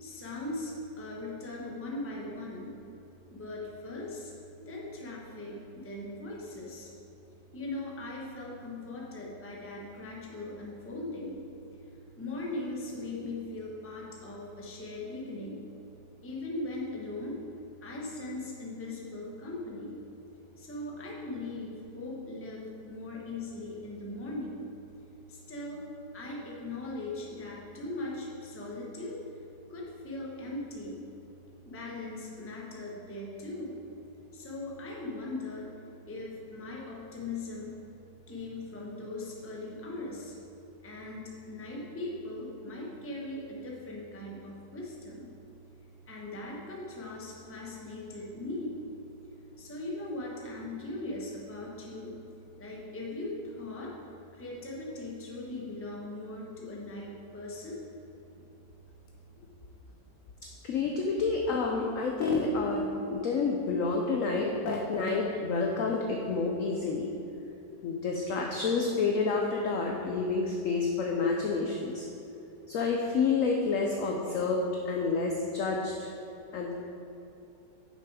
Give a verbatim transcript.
Sounds uh, return one by one. Bird first, then traffic, then voices. You know, I felt comforted by that gradual unfolding. Mornings made me feel part of a shared evening. Even when alone, I sensed invisible company. So I believe hope lived more easily in the morning. Still, I acknowledge that too much solitude could feel empty. Balance mattered there too. So I wondered if my optimism came from those early hours, and night people might carry a different kind of wisdom. And that contrast fascinated me. So, you know what? I'm curious about you. Like, if you thought creativity truly belonged more to a night person? Creativity, um, I think, uh, didn't belong to night, but night welcomed it more easily. Distractions faded after dark, leaving space for imaginations. So I feel like less observed and less judged. And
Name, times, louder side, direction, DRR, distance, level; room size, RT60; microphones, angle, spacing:
voice 1, 0.0-2.7 3.3-4.3 4.6-6.9 7.5-11.4 12.2-15.6 16.2-17.4 17.8-19.9 20.6-24.6 25.3-25.8 26.1-29.2 29.7-31.0 31.6-33.8 34.3-35.7 36.1-37.8 38.3-40.3 40.8-45.3 46.1-48.7 49.6-52.2 52.6-53.9 54.3-57.8, left 2 dB, 10° left, -3 dB, 0.8 m, -39 dB
voice 2, 60.6-67.1 67.8-72.1 72.7-76.1 76.5-76.7, left 4 dB, 65° left, 0 dB, 0.9 m, -29 dB
6.9 x 6.3 x 4.8 m, 2.8 s
omnidirectional pair, 1.9 m